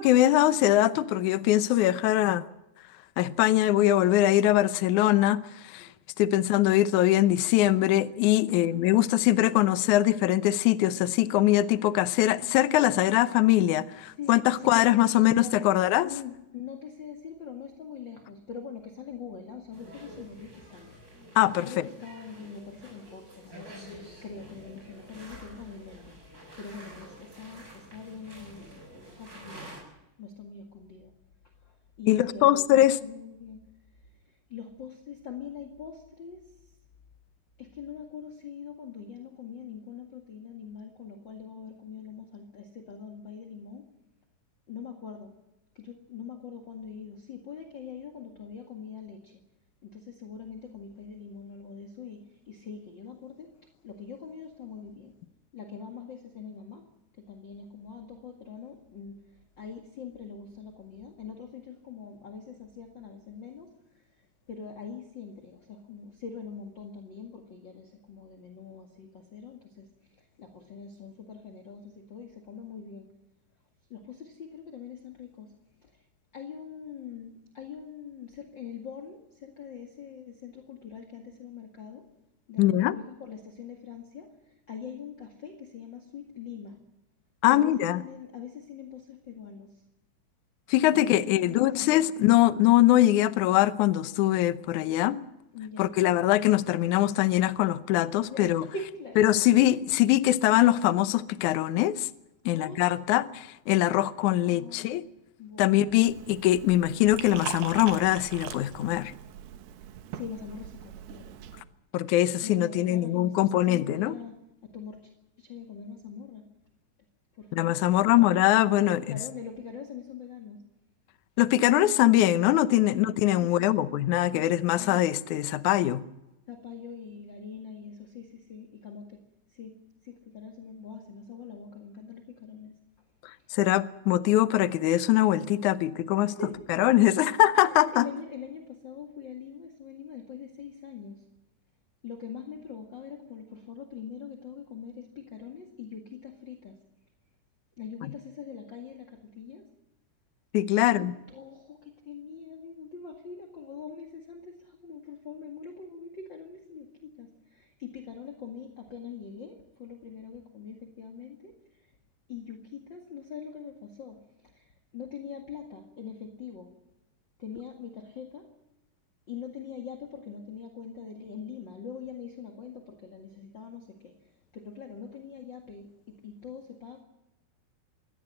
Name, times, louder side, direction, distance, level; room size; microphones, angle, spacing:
voice 1, 0.0-2.4 3.2-5.9 6.2-16.1 21.4-21.8 32.1-33.0 82.6-82.9 87.4-88.0 90.7-95.2 95.8-98.7 99.2-102.1 102.5-105.0 105.6-109.1 111.9-114.1 117.5-119.2 121.4-126.0 133.5-136.3 136.8-138.1 150.5-151.1, left 14 dB, 75° left, 1.8 m, -22 dB
voice 2, 8.3-8.9 14.2-15.7 16.0-21.0 21.6-28.6 28.9-29.9 30.2-31.1 31.6-33.6 34.0-36.7 37.6-43.9 44.7-45.3 45.8-49.4 49.8-53.5 53.8-55.2 55.5-56.8 57.2-64.1 64.5-69.9 70.1-73.1 73.9-75.5 75.8-76.0 76.3-82.1 82.5-86.8 87.4-89.8 90.9-91.9 95.5-95.9 98.3-99.3 102.5-103.0 104.2-105.0 105.4-106.2 110.1-111.4 112.4-114.4 114.7-115.0 115.4-116.4 117.3-118.1 119.0-120.6 122.9-123.1 123.4-124.0 124.2-124.4 124.8-125.0 126.5-129.2 129.5-129.7 130.0-132.7 133.4-133.5 136.2-136.6 137.6-141.2 142.0-146.8 147.8-149.7 150.8-161.9 162.3-166.7 167.4-168.5 169.3-174.2 174.5-177.0, left 7 dB, 40° left, 1.9 m, -43 dB
sound 1, 19.7-29.8, equal, 20° right, 7.6 m, -48 dB
Liquid, 106.0-111.6, right 11 dB, 75° right, 3.1 m, -41 dB
23.5 x 17.5 x 7.6 m
omnidirectional pair, 4.5 m